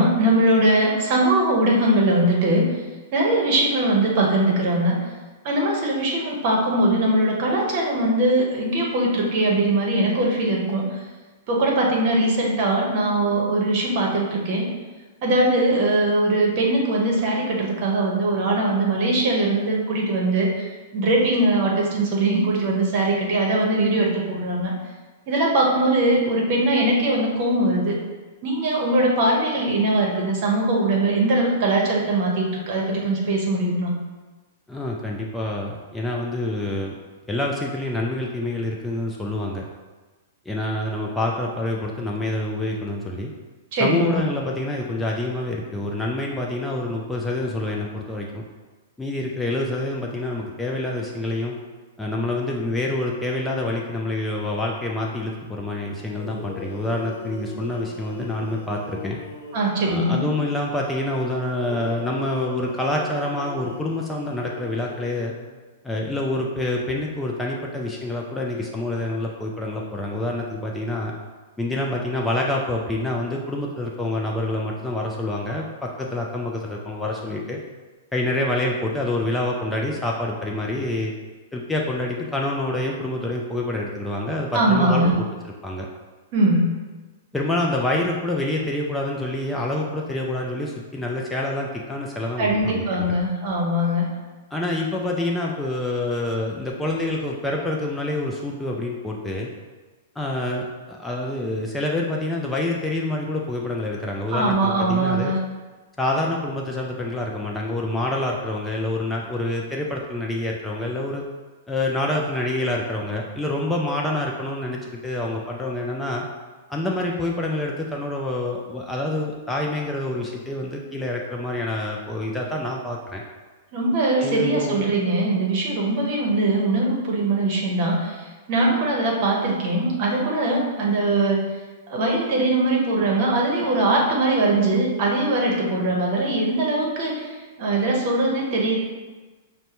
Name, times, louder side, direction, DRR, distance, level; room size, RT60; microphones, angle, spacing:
voice 1, 0.0-2.7 3.1-5.1 5.4-11.0 11.5-14.7 15.2-20.7 20.9-24.7 25.3-27.9 28.4-33.9 43.7-44.2 59.5-60.2 84.5-85.1 86.3-86.7 92.4-94.0 104.3-105.4 123.7-131.4 131.9-138.8, right 1 dB, 50° right, -1 dB, 1.1 m, -21 dB
voice 2, 34.7-36.9 37.3-39.6 40.5-43.3 43.8-48.4 49.0-51.5 52.0-59.2 59.8-65.3 65.8-71.1 71.6-77.6 78.1-81.1 81.5-85.3 85.6-85.9 87.3-93.2 94.5-99.5 100.2-105.3 106.0-111.2 111.7-116.3 116.7-123.2 124.2-124.8, left 1 dB, 5° left, -2 dB, 0.4 m, -27 dB
sound 1, 56.2-60.3 61.6-65.6, left 3 dB, 55° left, 0.7 m, -38 dB
6.2 x 2.2 x 2.9 m, 1.3 s
hypercardioid pair, 135°, 0 cm